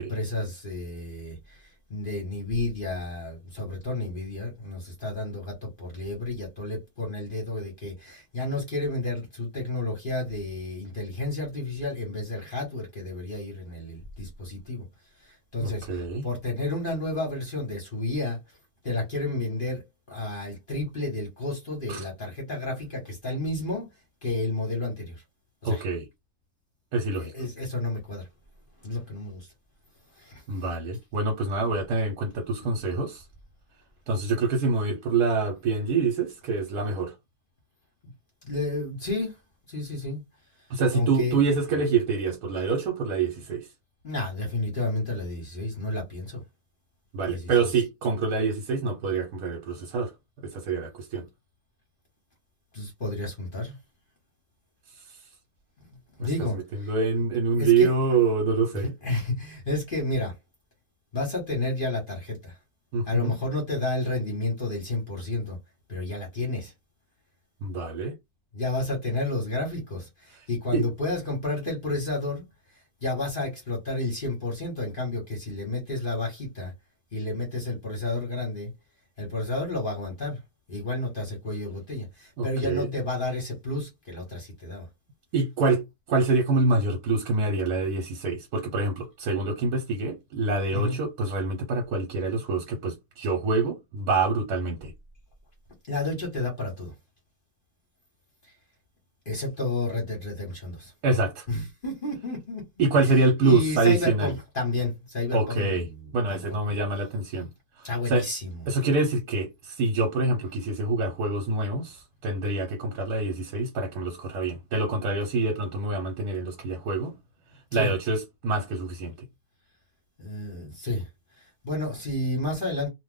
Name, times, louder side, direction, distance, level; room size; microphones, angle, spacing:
voice 1, 0.0-14.8 15.2-18.4 18.8-23.9 24.2-25.2 25.6-25.8 27.1-28.3 28.8-29.5 30.1-30.6 38.4-39.4 39.7-40.2 40.9-41.4 44.0-46.4 47.3-47.7 52.7-53.8 56.2-56.9 57.6-57.9 58.7-60.3 61.1-62.6 63.1-65.6 65.9-66.7 68.5-72.4 73.0-76.7 77.1-78.7 79.2-80.4 80.7-84.9 90.7-91.0 95.9-96.9 99.2-100.9 101.5-102.6 103.0-106.7 107.8-108.6 117.7-117.9 120.2-121.1 121.4-122.9, left 2 dB, 35° left, 1.3 m, -31 dB
voice 2, 15.6-16.3 21.9-22.0 25.6-26.1 26.9-27.3 30.5-33.2 34.1-37.1 40.7-43.7 47.1-50.1 50.4-51.3 56.2-58.9 62.9-63.4 67.6-68.1 70.7-70.8 82.4-82.9 85.3-94.9 101.0-101.5 102.8-104.3 105.3-105.9 106.1-107.5 107.8-108.2 108.7-117.2 117.7-119.1, right 3 dB, 75° right, 1.3 m, -26 dB
2.8 x 2.4 x 3.5 m
omnidirectional pair, 1.7 m